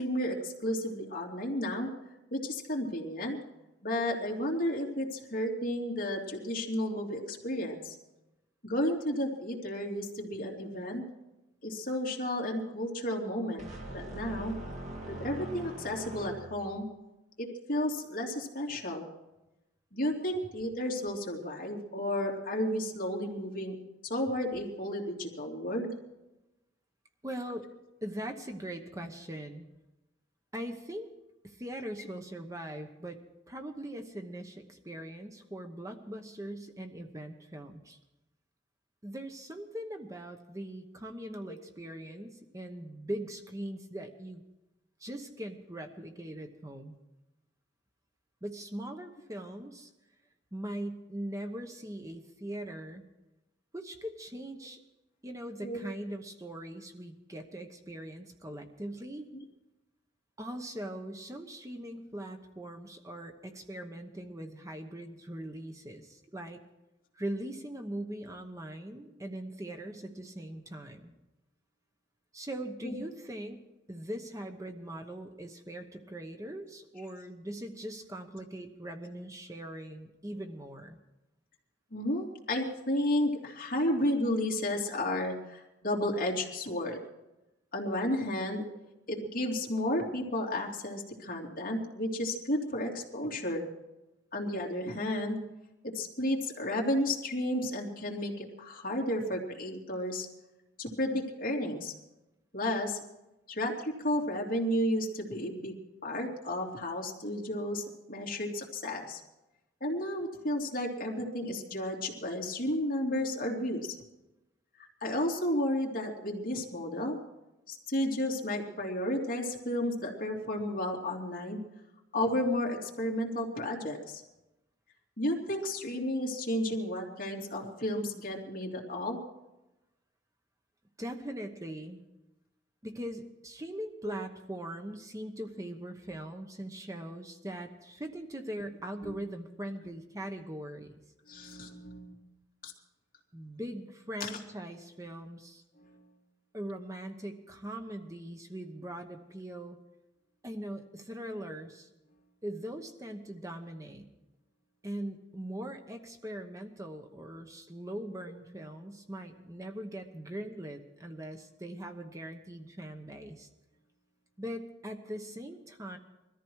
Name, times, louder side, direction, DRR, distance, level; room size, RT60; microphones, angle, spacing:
voice 1, 0.0-1.9 2.3-3.4 3.8-7.9 8.6-11.0 11.6-13.6 13.9-14.6 15.1-16.9 17.4-19.1 19.9-23.8 24.0-25.9 41.5-41.6 55.6-55.8 59.3-59.4 72.8-73.0 77.0-77.1 81.9-87.0 87.7-88.6 89.1-93.6 94.3-95.4 95.8-100.3 100.8-101.9 102.5-103.0 103.5-105.7 106.0-109.2 109.8-114.0 114.8-117.2 117.7-121.6 122.1-124.2 125.2-129.2 139.0-139.2 141.3-142.1 142.6-142.7 144.2-144.4 145.8-146.0 151.5-151.6, left 1 dB, 45° left, -1 dB, 3.0 m, -32 dB
sound 1, 13.6-16.8, right 1 dB, 40° right, 2.5 m, -42 dB
voice 2, 27.2-27.7 28.0-29.7 30.5-31.1 31.4-33.2 33.5-38.0 39.0-44.4 45.0-46.9 48.4-49.9 50.5-53.0 53.7-54.8 55.2-59.3 60.4-66.6 67.1-71.1 72.3-73.6 73.9-81.0 131.0-132.0 132.8-141.0 143.3-145.6 146.5-149.8 150.4-151.9 152.4-154.1 154.8-163.5 164.4-166.0, right 1 dB, 15° right, 5 dB, 1.0 m, -41 dB
21.0 x 14.0 x 4.7 m, 0.97 s
head